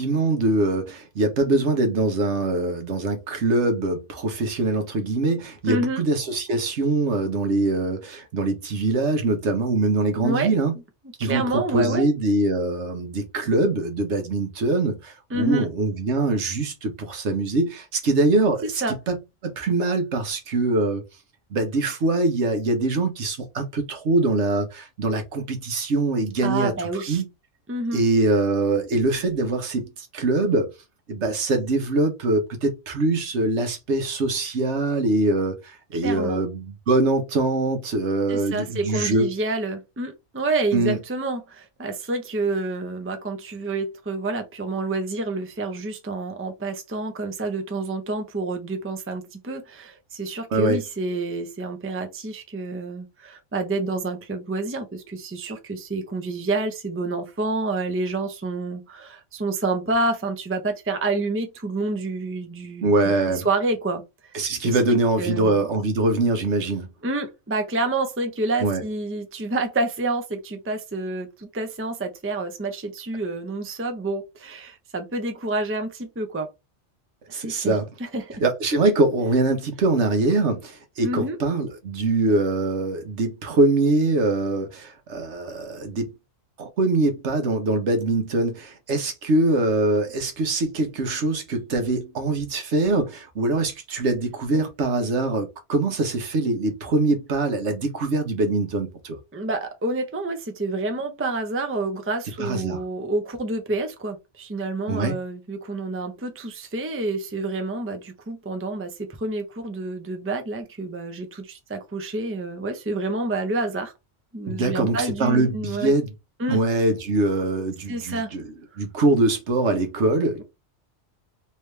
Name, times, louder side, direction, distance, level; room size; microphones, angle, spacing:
voice 1, 0.0-10.7 11.2-19.2 19.4-21.0 21.5-27.2 27.9-30.7 31.1-39.3 40.7-41.0 50.5-50.8 62.8-63.5 64.3-66.9 68.6-68.8 77.3-77.9 78.4-86.1 86.6-99.2 102.4-102.8 104.9-105.2 114.5-116.1 116.5-118.4 118.8-120.4, right 2 dB, 70° right, 1.2 m, -23 dB
voice 2, 5.7-6.0 10.2-10.5 11.2-12.1 15.3-15.7 18.8-18.9 26.4-27.2 27.7-28.0 35.9-36.4 38.3-64.3 64.6-64.8 65.2-65.6 67.0-76.5 77.4-78.3 81.0-81.4 99.3-113.9 114.3-115.9 116.4-116.6 117.9-118.3 118.7-118.8, right 2 dB, 15° right, 0.5 m, -28 dB
3.3 x 3.1 x 3.2 m
omnidirectional pair, 1.2 m